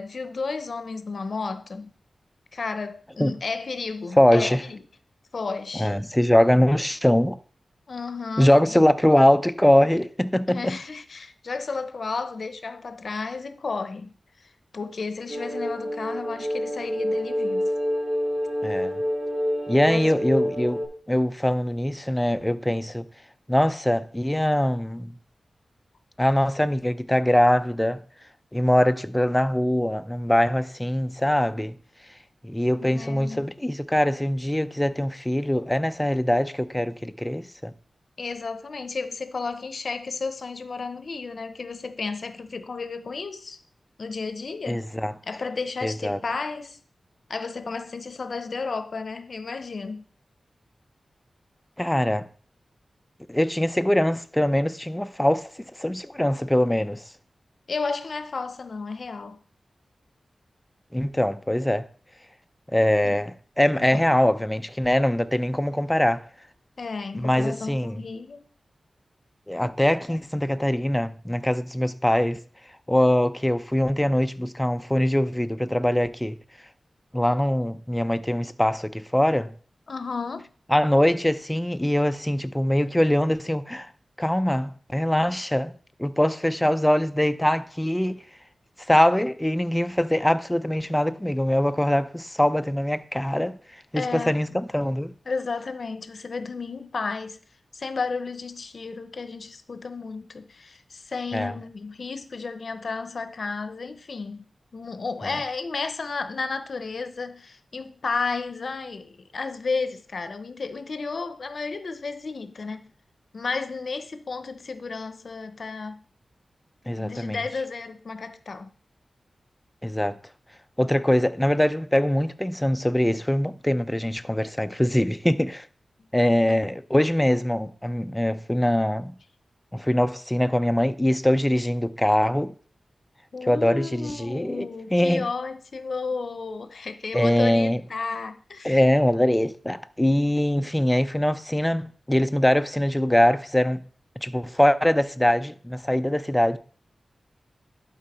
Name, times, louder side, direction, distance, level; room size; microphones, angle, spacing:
voice 1, 0.0-1.9 2.5-4.8 5.3-5.9 7.9-8.8 10.5-17.7 19.7-20.2 32.9-33.5 38.2-43.6 44.0-44.8 45.2-46.8 47.3-50.1 57.7-59.4 63.0-63.2 63.8-64.0 66.8-68.4 70.1-70.2 79.9-80.5 93.9-94.5 95.3-97.4 97.7-104.5 104.7-112.9 113.3-116.0 117.0-118.7 126.5-126.6 133.3-138.8, left 4 dB, 65° left, 0.8 m, -33 dB
voice 2, 4.2-4.6 5.7-7.4 8.4-10.8 18.6-19.0 19.7-23.1 23.5-25.2 26.2-28.0 28.5-31.8 32.4-37.7 44.7-45.1 45.8-46.2 51.8-52.3 53.3-55.5 55.8-57.0 60.9-61.9 62.7-66.3 67.1-68.0 69.5-72.4 72.9-76.4 77.1-79.5 80.7-83.9 84.2-85.7 86.0-88.2 88.9-93.6 93.9-95.1 101.3-101.5 116.9-117.4 119.8-120.2 120.8-125.6 126.1-129.1 129.7-132.5 133.5-134.7 134.9-135.3 137.1-137.8 138.6-143.8 144.2-146.6, left 1 dB, 10° left, 0.5 m, -22 dB
sound 1, 15.3-20.9, equal, 65° right, 2.9 m, -27 dB
11.5 x 4.6 x 4.3 m
wide cardioid pair, 80°, 0 cm